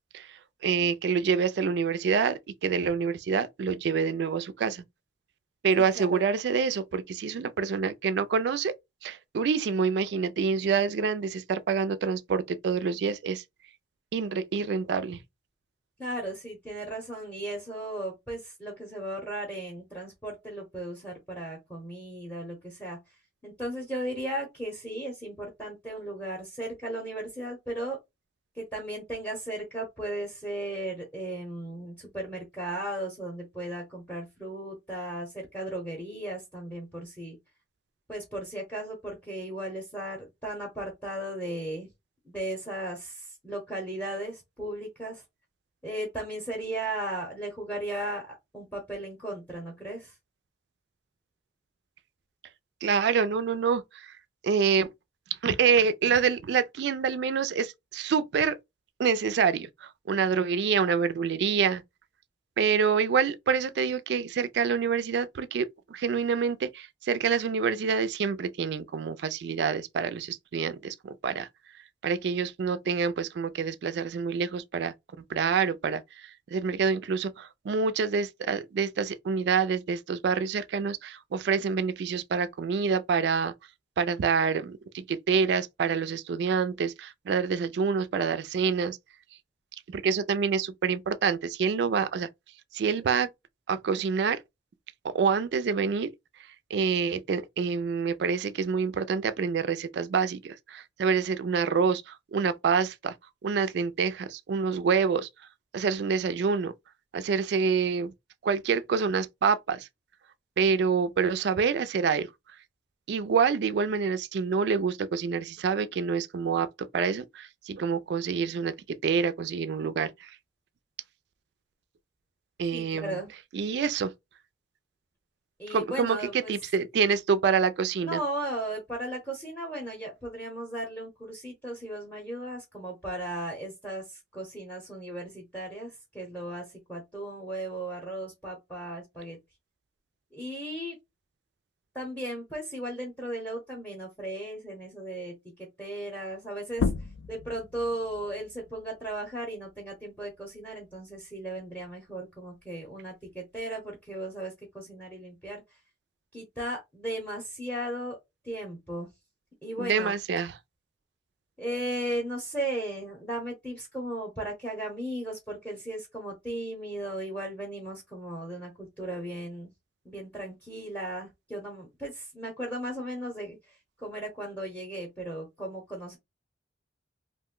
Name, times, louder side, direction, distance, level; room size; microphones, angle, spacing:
voice 1, 0.6-4.8 5.6-8.7 9.0-13.4 14.1-15.2 52.8-54.1 54.4-54.9 55.4-58.6 59.0-61.8 62.6-71.5 72.0-74.9 75.3-83.5 84.0-89.0 89.9-92.3 92.7-93.3 93.7-94.4 95.0-96.1 96.7-103.1 103.4-105.3 105.7-106.7 107.1-108.1 108.4-109.9 110.6-112.3 113.1-120.3 122.6-123.2 123.5-124.1 125.7-128.2 159.8-160.5, right 6 dB, 65° right, 0.3 m, -27 dB
voice 2, 16.0-23.0 23.4-28.0 28.6-37.4 38.1-41.9 42.2-45.2 45.8-50.2 122.7-123.3 125.6-126.5 128.0-139.4 140.3-140.9 141.9-145.3 145.6-146.9 147.3-155.6 156.3-158.2 158.4-159.1 159.6-160.2 161.6-169.7 170.0-176.2, right 1 dB, 10° left, 0.7 m, -36 dB
sound 1, 146.7-151.9 152.3-154.1, left 5 dB, 85° left, 0.3 m, -37 dB
2.5 x 2.1 x 3.6 m
head